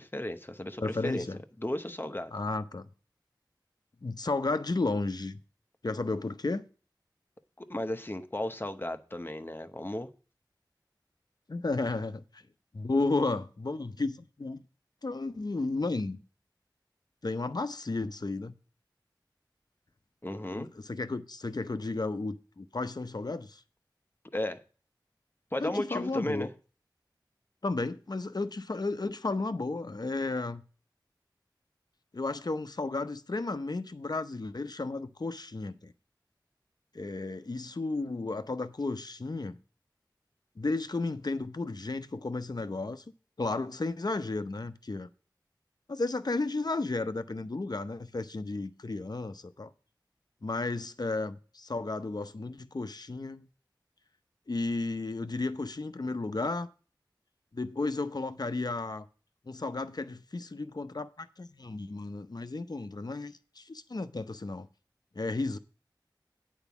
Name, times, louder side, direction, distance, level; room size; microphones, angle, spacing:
voice 1, 0.0-1.3 1.6-2.3 7.6-10.1 20.2-20.7 24.3-24.6 25.5-26.5, left 1 dB, 25° left, 0.9 m, -34 dB
voice 2, 0.8-1.4 2.3-2.9 4.0-5.4 5.8-6.7 11.5-12.4 12.7-14.6 15.0-16.2 17.2-18.5 20.5-23.6 25.6-26.5 27.6-30.6 32.1-35.9 36.9-39.6 40.6-43.0 43.4-45.1 45.9-49.7 50.4-53.5 54.5-56.7 57.5-59.1 59.5-64.7 65.2-65.6, left 3 dB, 60° left, 0.7 m, -33 dB
9.0 x 4.7 x 7.0 m
wide cardioid pair, 50°, 8 cm